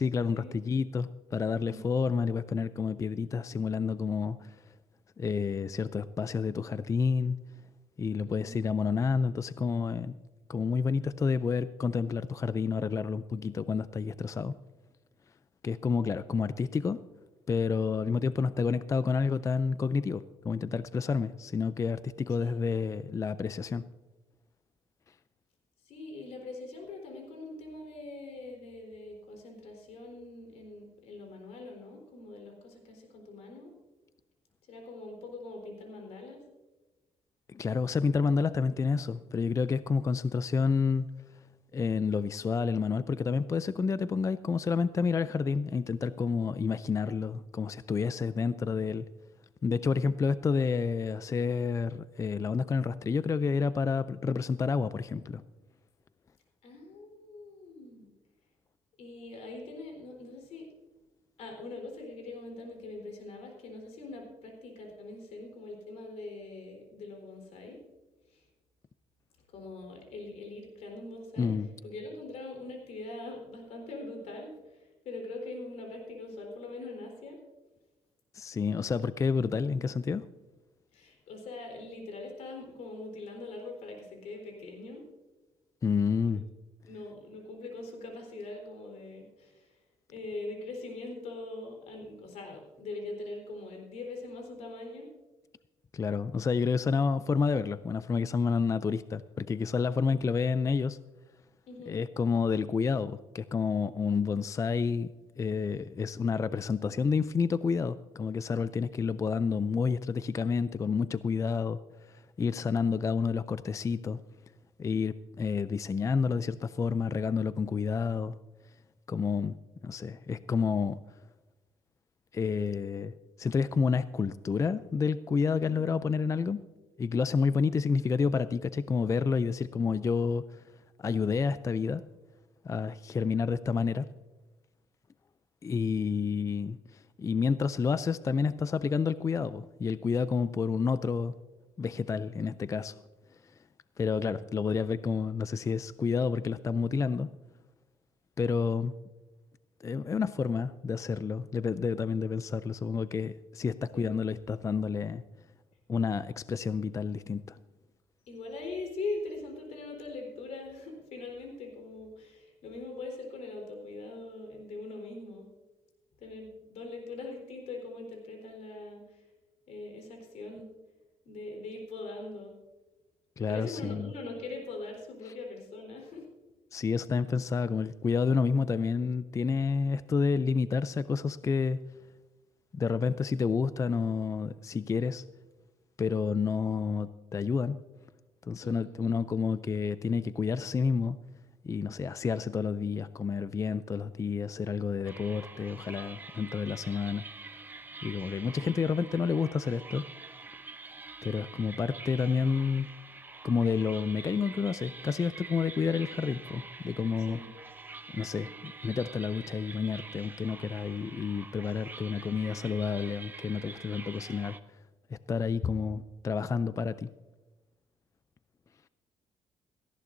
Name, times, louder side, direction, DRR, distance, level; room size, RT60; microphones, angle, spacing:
voice 1, 0.0-4.6 5.2-7.4 8.0-10.2 10.5-14.6 15.6-17.0 17.5-23.9 37.5-41.1 41.7-49.1 49.6-55.4 71.4-71.7 78.3-80.3 85.8-86.4 95.9-101.0 101.9-105.1 105.4-114.2 114.8-118.3 119.1-119.6 119.8-121.0 122.3-126.6 127.0-130.6 131.0-132.0 132.6-134.1 135.6-141.3 141.8-143.0 144.0-147.3 148.4-148.9 149.8-155.2 155.9-157.6 173.4-174.1 176.7-181.8 182.7-185.2 186.0-187.8 188.4-191.2 191.6-197.3 198.0-200.1 201.2-202.9 203.4-207.4 208.1-214.6 215.1-217.1, left 5 dB, 30° left, 14 dB, 0.4 m, -29 dB
voice 2, 8.3-8.7 22.4-22.5 25.8-33.7 34.7-36.4 56.6-58.1 59.0-60.7 61.4-67.8 68.3-68.5 69.5-71.5 71.8-77.4 80.9-85.0 86.2-86.4 86.9-89.8 90.1-95.1 101.7-102.0 153.9-154.2 158.3-165.5 166.2-169.3 169.7-170.7 171.2-172.5 173.4-176.3 188.6-188.9 207.3-207.5, left 2 dB, 80° left, 3 dB, 3.9 m, -42 dB
sound 1, 195.0-214.6, right 3 dB, 15° right, 0.8 m, -46 dB
18.0 x 14.5 x 2.6 m, 1.1 s
cardioid pair, 110°, 11 cm